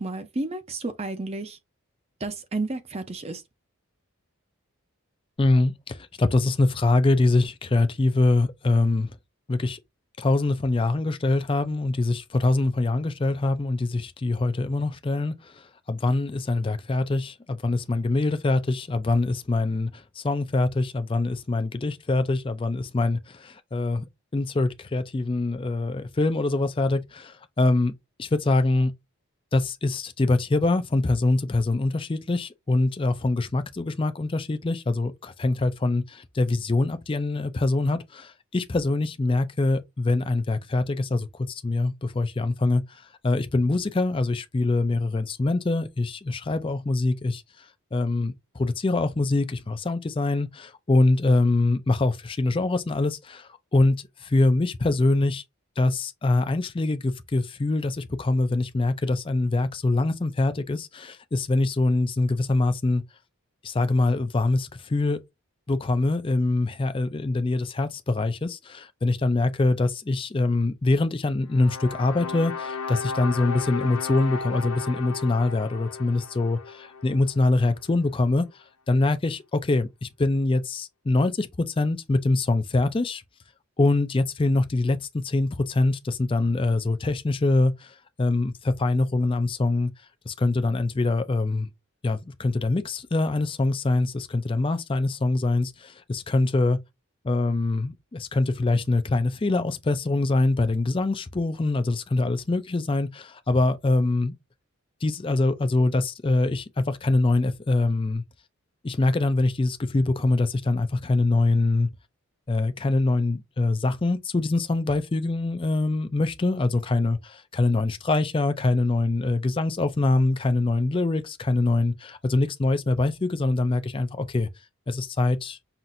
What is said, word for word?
mal, wie merkst du eigentlich, dass ein Werk fertig ist? Mhm. Ich glaube, das ist 'ne Frage, die sich Kreative, ähm, wirklich Tausende von Jahren gestellt haben und die sich vor Tausenden von Jahren gestellt haben und die sich die heute immer noch stellen. Ab wann ist ein Werk fertig? Ab wann ist mein Gemälde fertig? Ab wann ist mein Song fertig? Ab wann ist mein Gedicht fertig? Ab wann ist mein, äh, insert kreativen, äh, Film oder so was fertig? Ähm, ich würde sagen, das ist debattierbar, von Person zu Person unterschiedlich und auch von Geschmack zu Geschmack unterschiedlich. Also, k hängt halt von der Vision ab, die eine Person hat. Ich persönlich merke, wenn ein Werk fertig ist, also kurz zu mir, bevor ich hier anfange. Äh, ich bin Musiker, also ich spiele mehrere Instrumente, ich schreibe auch Musik, ich, ähm, produziere auch Musik, ich mache Sounddesign und, ähm, mache auch verschiedene Genres und alles. Und für mich persönlich das, äh, einschlägige Gef Gefühl, das ich bekomme, wenn ich merke, dass ein Werk so langsam fertig ist, ist, wenn ich so in diesem gewissermaßen, ich sage mal, warmes Gefühl bekomme im Her äh, in der Nähe des Herzbereiches. Wenn ich dann merke, dass ich, ähm, während ich an 'nem Stück arbeite, dass ich dann so 'n bisschen Emotionen bekomme, also 'n bisschen emotional werde oder zumindest so 'ne emotionale Reaktion bekomme, dann merke ich: „Okay, ich bin jetzt neunzig Prozent mit dem Song fertig und jetzt fehlen noch die letzten zehn Prozent." Das sind dann, äh, so technische, ähm, Verfeinerungen am Song. Das könnte dann entweder, ähm ja, könnte der Mix, äh, eines Songs sein, es könnte der Master eines Songs sein, es könnte ähm, es könnte vielleicht 'ne kleine Fehlerausbesserung sein bei den Gesangsspuren, also das könnte alles Mögliche sein. Aber, ähm, dies also also, dass, äh, ich einfach keine neuen Eff ähm, ich merke dann, wenn ich dieses Gefühl bekomme, dass ich dann einfach keine neuen äh, keine neuen, äh, Sachen zu diesem Song beifügen, ähm, möchte. Also keine keine neuen Streicher, keine neuen, äh, Gesangsaufnahmen, keine neuen Lyrics, keine neuen also nix Neues mehr beifüge, sondern dann merke ich einfach: „Okay, es ist Zeit"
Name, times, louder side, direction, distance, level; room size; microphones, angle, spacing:
voice 1, 0.0-1.6 2.2-3.4, right 2 dB, 30° right, 0.6 m, -31 dB
voice 2, 5.4-9.1 9.5-9.8 10.2-24.1 24.3-27.9 28.2-28.9 29.5-47.4 47.9-54.0 54.2-55.4 55.8-63.0 63.6-65.2 65.7-78.5 78.9-83.2 83.8-85.0 85.2-89.9 90.3-91.7 92.0-96.8 97.2-104.3 105.0-108.2 108.8-111.9 112.5-124.5 124.9-125.6, left 2 dB, 25° left, 0.4 m, -24 dB
sound 1, 71.5-77.7, left 5 dB, 85° left, 0.5 m, -35 dB
5.7 x 2.5 x 2.5 m
head